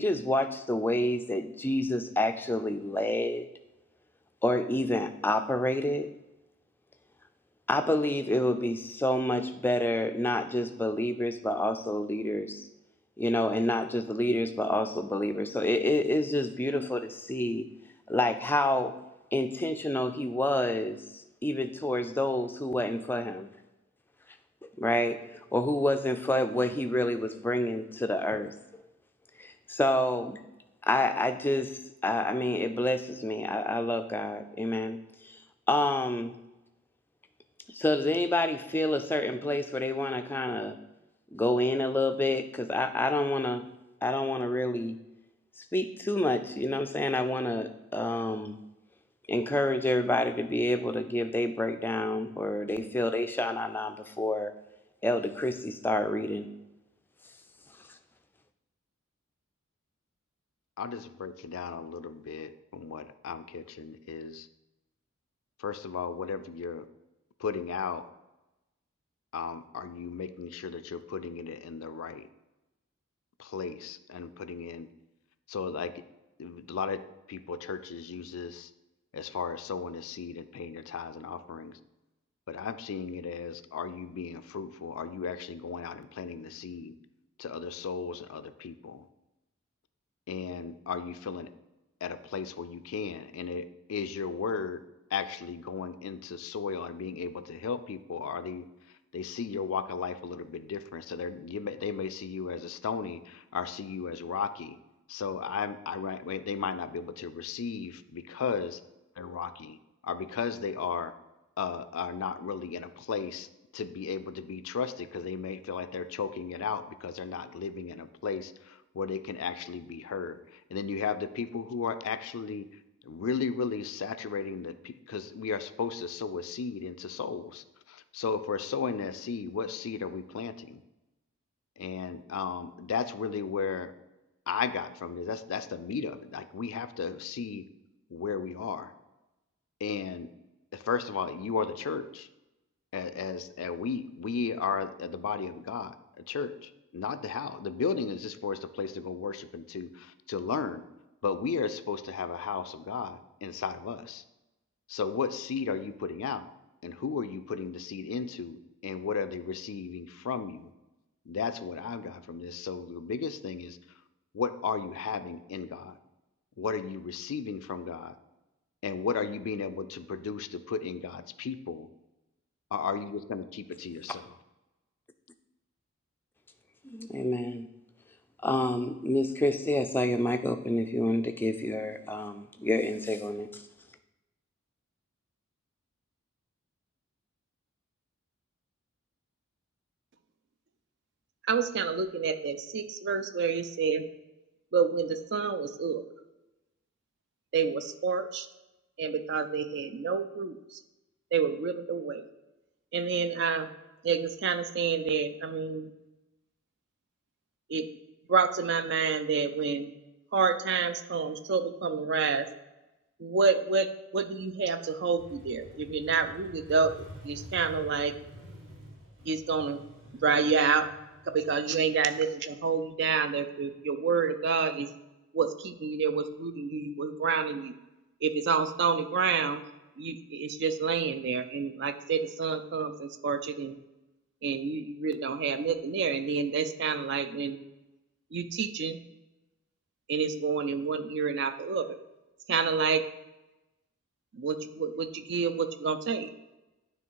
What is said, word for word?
just watch the ways that Jesus actually led or even operated, I believe it would be so much better, not just believers, but also leaders, you know, and not just leaders, but also believers. So it, it, it's just beautiful to see, like, how intentional he was, even towards those who wasn't for him, right? Or who wasn't for what he really was bringing to the earth. So I, I just, I, I mean, it blesses me. I, I love God. Amen. Um, so does anybody feel a certain place where they want to kind of go in a little bit? Because I, I don't want to, I don't want to really speak too much. You know what I'm saying? I want to um, encourage everybody to be able to give their breakdown, or they feel they shine on on before Elder Christie start reading. I'll just break it down a little bit from what I'm catching is, first of all, whatever you're putting out, um, are you making sure that you're putting it in the right place and putting in, so like a lot of people, churches use this as far as sowing a seed and paying your tithes and offerings. But I'm seeing it as, are you being fruitful? Are you actually going out and planting the seed to other souls and other people? And are you feeling at a place where you can? And it, is your word actually going into soil and being able to help people? Are they they see your walk of life a little bit different? So they're you may, they may see you as a stony or see you as rocky. So I'm I right they might not be able to receive because they're rocky, or because they are uh are not really in a place to be able to be trusted, because they may feel like they're choking it out because they're not living in a place where they can actually be heard. And then you have the people who are actually really, really saturating the, because we are supposed to sow a seed into souls. So if we're sowing that seed, what seed are we planting? And um, that's really where I got from this. That's that's the meat of it. Like, we have to see where we are. And first of all, you are the church. As, as we we are the body of God, a church, not the house. The building is just for us a place to go worship and to to learn. But we are supposed to have a house of God inside of us. So what seed are you putting out? And who are you putting the seed into? And what are they receiving from you? That's what I've got from this. So the biggest thing is, what are you having in God? What are you receiving from God? And what are you being able to produce to put in God's people? Or are you just going to keep it to yourself? Amen. Um, Miss Christie, I saw your mic open if you wanted to give your um, your intake on it. I was kind of looking at that sixth verse where you said, but when the sun was up, they were scorched, and because they had no fruits, they were withered away. And then I it was kind of saying that, I mean, it brought to my mind that when hard times come, trouble come and rise, what what what do you have to hold you there? If you're not rooted up, it's kind of like it's gonna dry you out, because you ain't got nothing to hold you down. There, your word of God is what's keeping you there, what's rooting you, what's grounding you. If it's on stony ground, you it's just laying there. And like I said, the sun comes and scorches it, and and you, you really don't have nothing there. And then that's kind of like when you teaching and it's going in one ear and out the other. It's kind of like what you what, what you give, what you gonna take.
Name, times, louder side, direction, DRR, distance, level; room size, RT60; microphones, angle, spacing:
voice 1, 0.0-3.5 4.4-6.1 7.7-12.7 13.2-17.7 18.1-18.9 19.3-23.5 24.8-28.5 29.4-30.4 30.8-35.4 35.7-36.4 37.7-40.8 41.3-43.7 44.0-45.0 45.6-48.6 49.3-54.5 55.0-56.5 57.8-58.0 176.8-177.7 178.4-183.6, left 1 dB, 10° left, 8 dB, 0.4 m, -28 dB
voice 2, 60.8-64.5 65.6-66.9 67.4-68.1 69.3-72.3 73.4-74.9 75.5-75.9 76.4-77.0 77.3-78.7 79.1-81.8 82.5-86.9 87.4-89.1 90.3-91.5 92.0-94.8 95.1-98.7 99.1-104.8 105.1-108.8 109.2-109.8 110.0-111.1 111.6-113.5 113.7-120.4 120.7-122.7 123.0-130.8 131.8-133.9 134.5-137.7 138.1-138.9 139.8-140.3 140.7-142.3 142.9-146.0 146.3-150.8 151.2-154.2 154.9-156.4 156.8-160.7 161.3-163.8 164.3-166.0 166.6-168.1 168.8-171.9 172.7-174.3, left 6 dB, 90° left, 13 dB, 0.4 m, -34 dB
voice 3, 191.5-194.1 194.7-196.0 197.5-198.5 199.0-200.8 201.3-202.2 202.9-203.7 204.0-205.9 207.7-207.9 208.3-209.9 210.3-212.5 213.2-213.9 214.1-216.9 217.2-218.1 219.3-219.8 220.2-220.9 221.3-224.9 225.3-227.8 228.2-229.6 230.0-233.7 234.4-237.6 238.3-239.0 240.1-242.0 242.5-243.0 244.3-246.3, right 5 dB, 55° right, 10 dB, 0.5 m, -28 dB
Motorcycle, 215.2-222.8, equal, 80° right, 1.6 m, -49 dB
9.5 x 3.2 x 4.6 m, 0.98 s
head